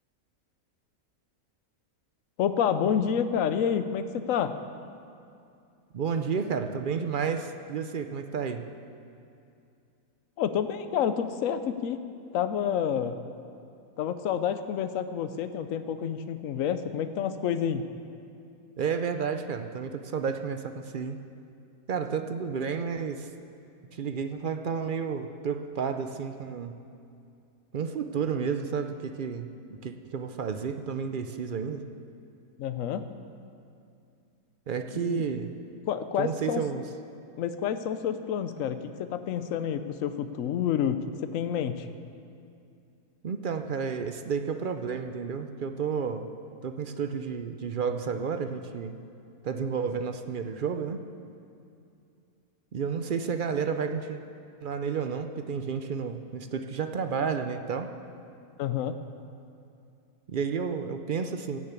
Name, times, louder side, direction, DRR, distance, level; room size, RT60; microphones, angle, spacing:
voice 1, 2.4-4.6 10.4-12.0 12.3-13.2 14.0-17.9 32.6-33.1 34.9-35.2 35.9-36.6 37.4-41.9 58.6-58.9, left 8 dB, 70° left, 11 dB, 1.0 m, -29 dB
voice 2, 5.9-8.7 18.8-21.2 21.9-23.3 23.9-26.8 27.7-29.5 29.8-31.8 34.7-35.6 36.2-36.8 43.2-46.3 46.6-49.0 49.4-51.0 52.7-54.2 54.6-57.9 60.3-61.6, right 6 dB, 55° right, 7 dB, 0.5 m, -31 dB
16.5 x 6.9 x 8.2 m, 2.5 s
omnidirectional pair, 1.5 m